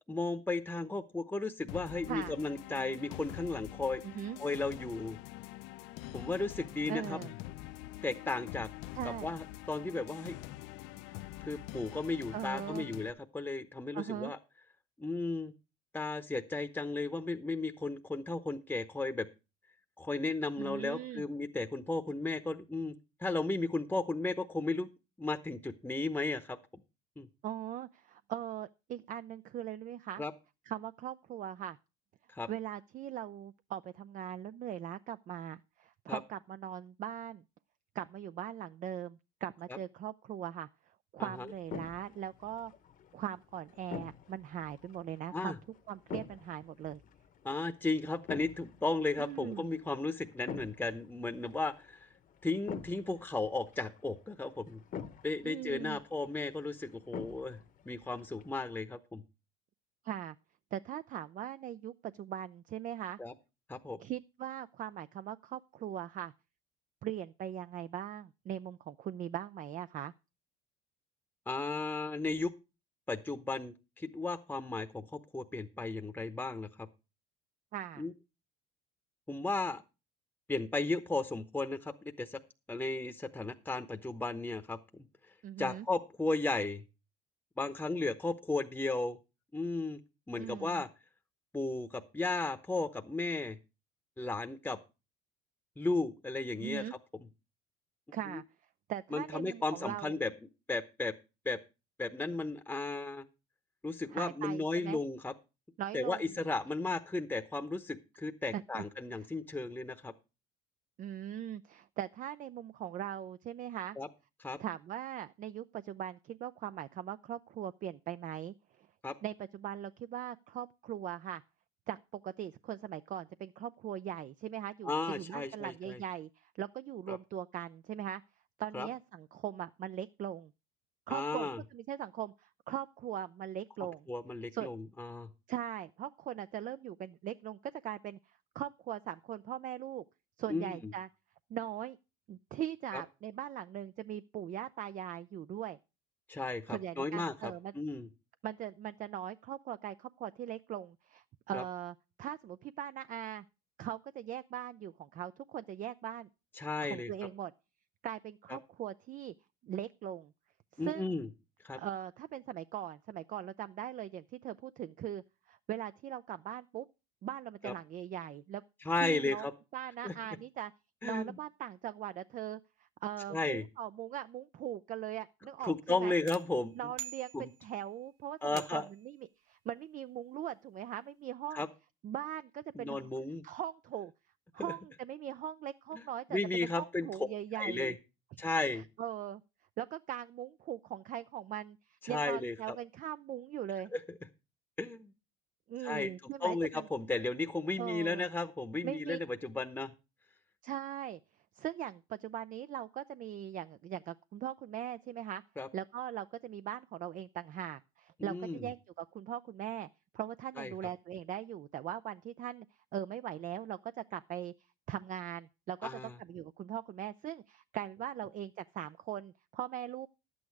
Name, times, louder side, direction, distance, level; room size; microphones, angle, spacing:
voice 1, 0.1-4.0 4.4-5.2 6.1-7.2 8.0-8.7 9.0-10.4 11.4-14.4 15.0-15.5 15.9-19.3 20.0-22.9 23.2-24.9 25.2-26.6 27.2-27.3 30.2-30.3 32.3-32.5 36.1-36.2 41.2-41.5 45.3-45.5 47.4-52.1 52.4-54.8 55.2-57.6 57.9-59.2 63.2-63.3 63.7-64.0 71.5-72.5 73.1-76.9 78.0-78.1 79.3-79.8 80.5-82.4 82.7-85.1 85.6-86.8 87.6-89.2 89.5-90.0 90.3-90.9 91.5-93.6 94.2-94.8 95.8-96.8 98.3-98.4 99.1-100.3 100.7-101.1 101.4-101.6 102.0-103.2 103.8-105.3 105.9-110.1 114.0-114.1 114.4-114.6 119.0-119.2 124.8-126.0 127.1-127.2 128.7-128.9 131.1-131.6 134.1-135.3 140.5-140.7 142.9-143.0 146.3-148.1 151.5-151.6 156.6-157.1 158.5-158.6 160.8-161.3 161.6-161.8 167.6-167.7 168.8-169.5 170.0-170.1 171.0-171.3 173.3-173.6 175.6-176.8 177.3-177.5 178.4-178.9 181.5-181.7 182.7-183.4 184.6-184.7 185.9-186.0 186.3-187.3 187.5-187.9 188.4-188.8 192.0-192.8 193.9-194.0 194.8-195.1 195.8-196.1 196.4-199.9 205.6-205.7 208.2-208.7 210.6-210.7 215.8-216.1, left 3 dB, 10° left, 0.9 m, -35 dB
sound 1, 1.7-13.1, left 16 dB, 70° left, 0.5 m, -45 dB
voice 2, 4.0-4.4 6.9-7.3 8.9-9.3 12.3-12.9 13.9-14.3 20.6-21.2 27.4-30.2 30.7-31.8 32.5-37.4 37.9-40.7 41.1-42.7 43.1-45.6 45.9-47.0 49.2-49.7 55.4-56.0 60.0-60.4 60.7-63.2 64.0-66.3 67.0-70.1 77.7-78.1 85.4-85.9 90.4-90.8 96.6-96.9 98.1-98.4 98.9-100.2 104.1-105.0 105.8-106.4 108.5-108.8 111.0-114.0 114.6-118.5 119.2-121.4 121.9-128.2 128.6-130.5 131.1-134.1 134.5-134.7 135.5-138.2 138.5-140.0 140.4-141.1 141.5-142.0 142.3-145.8 146.7-147.7 148.4-153.4 153.8-156.3 156.8-157.5 158.0-159.3 159.6-160.3 160.7-161.1 161.7-166.9 167.2-168.6 169.0-169.5 169.7-170.7 171.0-175.7 176.0-176.1 176.8-181.6 182.0-183.1 183.4-184.1 184.5-188.0 188.7-189.4 189.8-193.9 195.7-196.9 197.8-198.2 198.8-199.2 200.6-201.2 201.6-205.4 205.7-209.9 210.1-212.7 212.9-214.5 214.9-220.1, right 11 dB, 40° right, 0.5 m, -40 dB
sound 2, 41.3-58.8, left 7 dB, 40° left, 1.0 m, -48 dB
sound 3, 176.3-177.9 178.6-179.1, right 14 dB, 80° right, 0.8 m, -46 dB
11.5 x 8.5 x 4.7 m
supercardioid pair, 95°, 20 cm